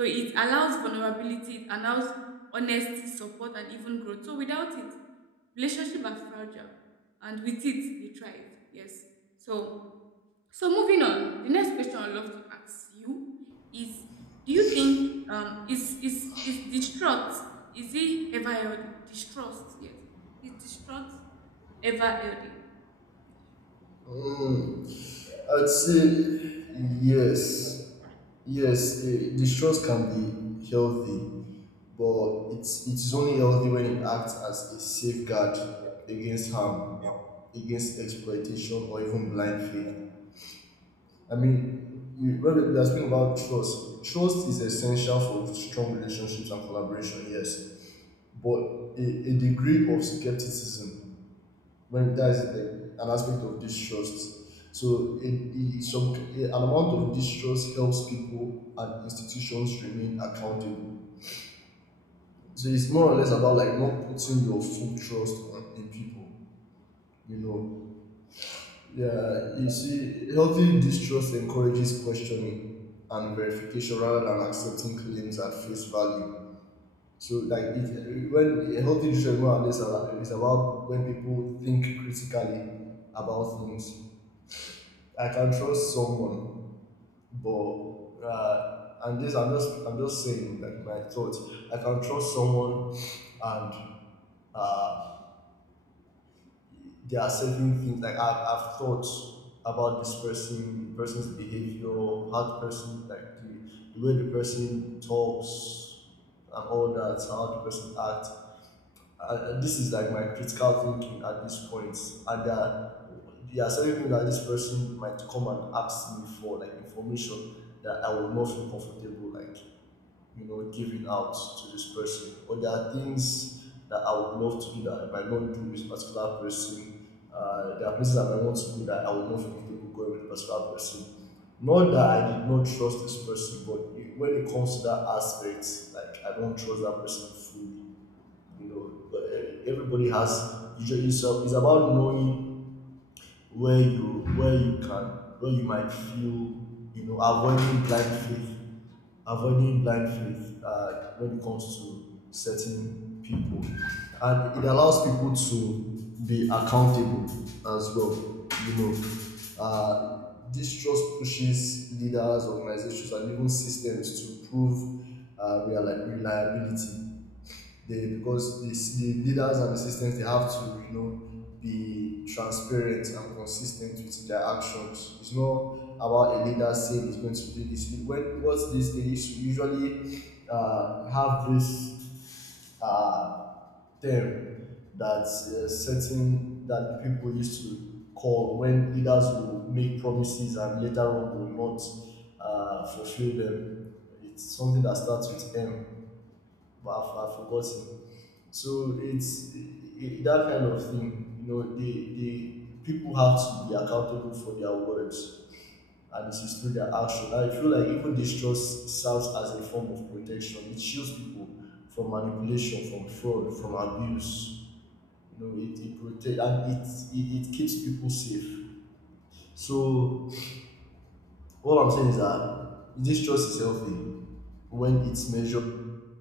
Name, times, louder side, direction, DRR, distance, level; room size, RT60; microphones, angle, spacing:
voice 1, 0.0-2.1 2.5-4.9 5.6-6.7 7.2-8.4 8.7-8.9 9.5-9.7 10.6-12.6 12.9-13.2 13.7-13.9 14.4-15.0 15.3-16.2 16.4-17.2 17.7-19.5 19.8-19.9 20.4-21.0 21.8-22.6 28.0-28.1 35.8-35.9 37.0-37.1 63.5-63.6, right 4 dB, 60° right, 7 dB, 0.3 m, -29 dB
voice 2, 20.2-20.6 21.7-21.9 24.1-27.8 28.5-30.3 30.6-31.2 31.9-35.6 36.1-36.8 37.5-39.9 40.3-40.6 41.3-47.9 48.3-48.7 49.0-50.9 51.9-52.7 53.0-60.9 61.2-61.5 62.4-66.3 67.3-67.7 68.3-72.6 73.1-76.3 77.2-82.6 83.1-83.9 84.5-84.8 85.1-86.5 87.3-87.8 88.2-88.7 89.0-93.9 94.5-95.0 96.7-99.2 99.6-106.0 106.5-108.2 109.2-112.7 113.1-117.4 117.8-119.5 120.3-126.9 127.3-131.1 131.6-137.7 138.5-140.4 140.7-142.4 143.2-145.1 145.4-146.6 146.9-148.5 149.3-152.0 152.3-152.9 153.2-155.8 156.2-158.2 158.5-164.8 165.4-167.0 167.4-171.2 171.6-175.7 176.0-181.9 182.2-183.4 184.0-184.4 184.9-187.8 188.2-193.6 194.2-195.8 196.8-197.9 198.5-205.7 206.1-211.5 212.0-214.5 215.3-218.6 219.3-220.6 221.6-222.5 222.9-224.0 224.7-225.6, left 1 dB, 15° left, 2 dB, 0.3 m, -28 dB
3.5 x 2.8 x 3.9 m, 1.3 s
head